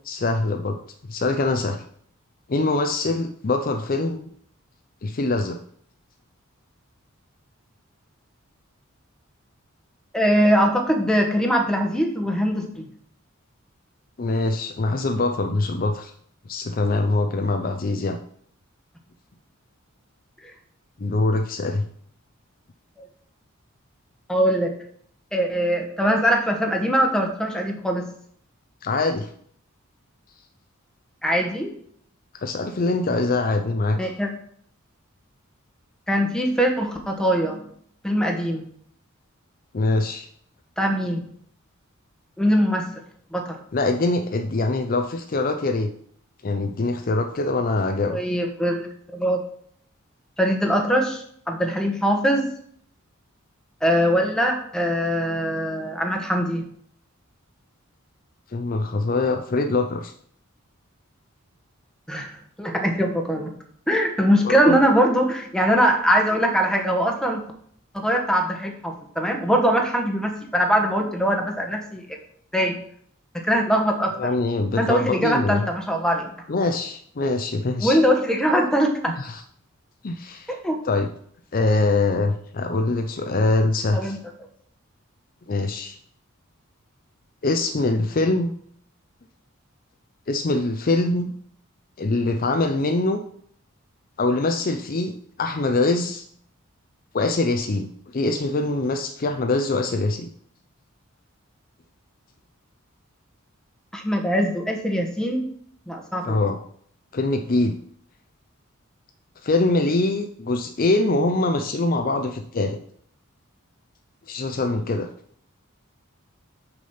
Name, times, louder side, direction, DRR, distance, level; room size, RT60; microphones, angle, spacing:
voice 1, 0.0-0.8 1.1-1.8 2.5-4.3 5.0-5.6 14.2-16.1 16.5-18.2 21.0-21.9 28.8-29.3 32.4-34.1 39.7-40.3 43.7-45.9 46.4-48.2 58.5-60.1 64.4-64.8 74.2-75.6 76.5-78.0 79.2-79.4 80.0-80.6 80.8-81.1 81.5-84.2 85.5-86.0 87.4-88.5 90.3-91.3 92.0-93.2 94.2-96.2 97.1-97.9 98.1-100.3 106.2-106.6 107.1-107.7 109.4-112.8 114.3-115.1, left 2 dB, 40° left, 6 dB, 0.5 m, -23 dB
voice 2, 10.1-12.9 24.3-24.7 25.3-28.1 31.2-31.7 34.0-34.3 36.1-37.6 38.0-38.6 40.8-41.2 42.4-42.8 43.3-43.6 48.1-49.4 50.4-52.5 53.8-56.6 62.1-62.3 62.6-63.5 63.9-67.4 67.9-72.2 72.5-72.8 73.4-74.1 74.8-76.3 77.8-79.2 80.5-80.8 83.9-84.2 103.9-105.4 105.9-106.4, equal, 5° left, 2 dB, 1.2 m, -22 dB
6.2 x 6.1 x 5.6 m, 0.62 s
head